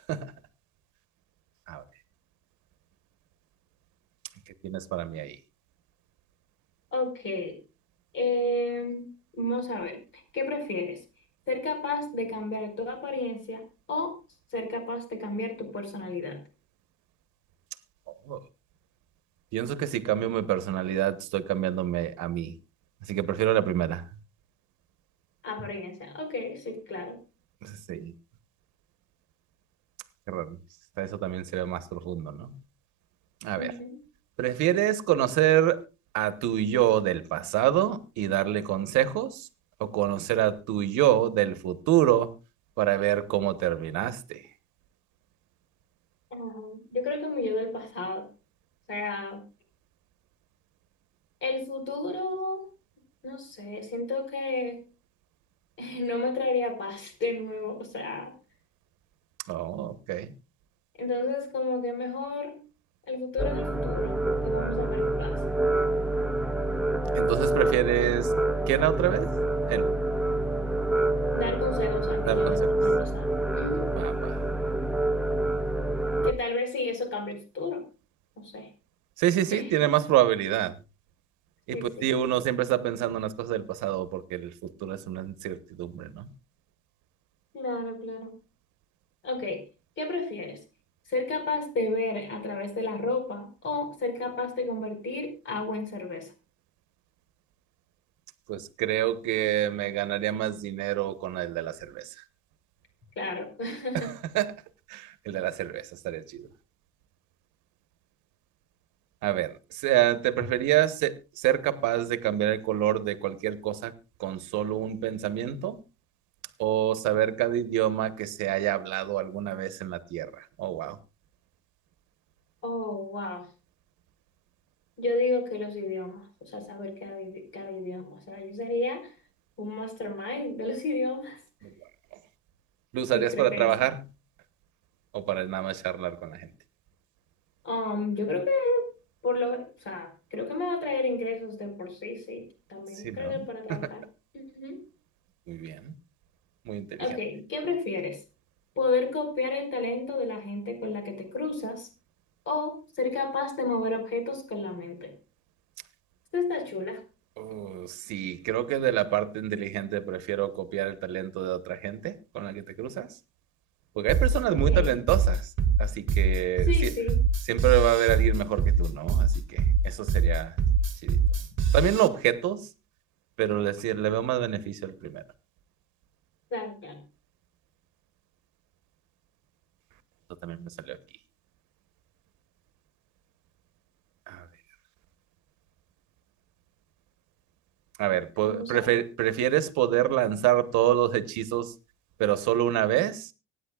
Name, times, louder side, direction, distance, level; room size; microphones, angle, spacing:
voice 1, 4.6-5.4 18.1-18.4 19.5-22.5 23.1-24.0 27.6-28.1 30.3-30.6 31.0-32.6 33.4-33.7 34.4-35.8 36.1-39.5 39.8-42.3 42.8-44.4 59.5-60.3 67.1-68.3 68.7-69.3 69.7-69.9 72.3-72.5 74.0-74.4 79.2-80.8 81.7-86.3 98.5-102.1 103.9-104.6 104.9-106.5 109.2-113.9 114.2-115.8 116.6-121.0 131.6-131.7 132.9-134.0 135.1-136.5 143.0-143.9 145.5-145.9 146.7-147.0 157.4-163.1 164.0-165.5 165.8-166.9 167.5-170.6 171.0-171.2 171.7-172.7 173.4-175.2 180.4-181.0 184.3-184.5 188.0-191.7 192.2-193.3, right 12 dB, 80° right, 1.2 m, -27 dB
voice 2, 6.9-7.5 8.1-9.1 9.4-11.0 11.5-13.6 13.9-14.1 14.5-16.4 25.4-27.2 33.6-34.0 46.3-48.3 48.9-49.4 51.4-52.6 53.2-54.8 55.8-58.3 61.0-62.6 63.1-65.4 71.3-73.3 73.5-73.9 76.2-77.8 78.4-78.7 79.5-79.9 81.7-82.1 87.5-88.3 89.2-89.6 90.0-90.6 91.1-96.3 103.2-104.1 122.6-123.5 125.0-129.1 129.6-131.4 133.1-133.7 137.6-138.9 139.2-144.0 144.3-144.8 147.0-148.2 148.8-151.9 152.5-155.1 156.3-157.0 164.5-164.9 166.7-167.2 176.5-177.0 188.4-188.9, left 2 dB, 40° left, 4.6 m, -31 dB
sound 1, 63.4-76.3, right 2 dB, ahead, 0.5 m, -27 dB
sound 2, 164.1-172.1, right 5 dB, 40° right, 1.7 m, -23 dB
24.5 x 9.7 x 2.3 m
cardioid pair, 165°, 29 cm